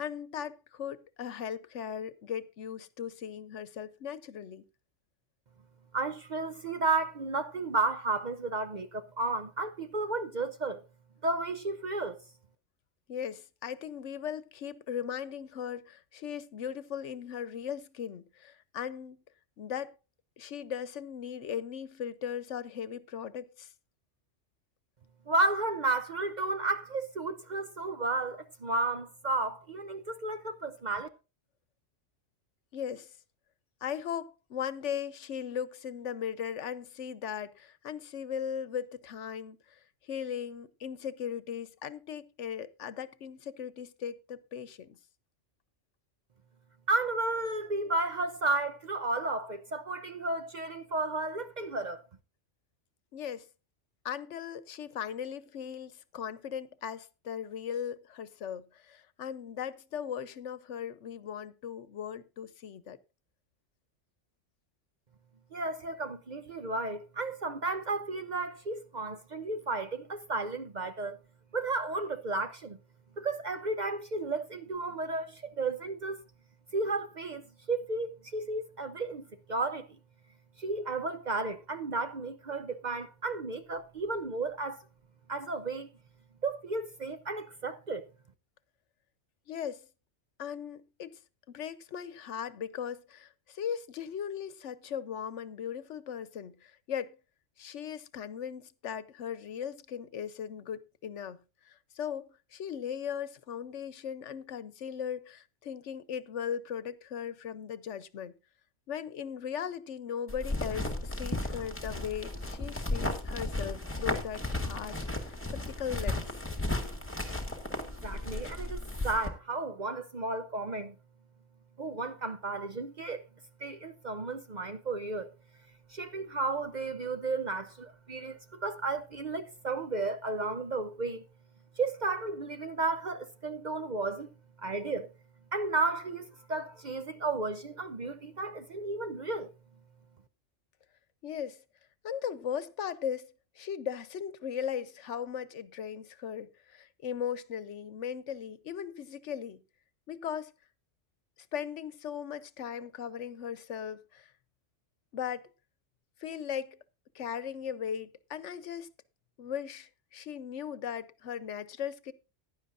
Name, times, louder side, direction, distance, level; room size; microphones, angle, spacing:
voice 1, 0.0-4.6 13.1-19.2 19.6-19.9 20.4-23.7 32.7-33.1 33.8-45.0 53.1-53.5 54.0-63.0 89.5-89.9 90.4-91.2 91.5-97.2 97.6-108.3 108.9-116.4 141.2-141.6 142.0-143.3 143.6-149.6 150.1-150.5 151.5-154.3 155.1-155.5 156.2-156.8 157.1-158.9 159.4-162.1, left 8 dB, 80° left, 1.1 m, -38 dB
voice 2, 5.9-10.8 11.2-12.2 25.3-31.1 46.9-52.0 65.5-71.2 71.5-72.8 73.2-76.2 76.7-77.4 77.7-79.9 80.6-84.8 85.3-85.9 86.4-88.1 118.0-120.9 121.8-123.2 123.6-125.3 125.9-131.2 131.8-134.3 134.6-135.1 135.5-139.5, right 3 dB, 45° right, 0.7 m, -33 dB
sound 1, 110.3-119.3, left 2 dB, 10° left, 1.8 m, -35 dB
15.5 x 10.5 x 2.5 m
omnidirectional pair, 1.2 m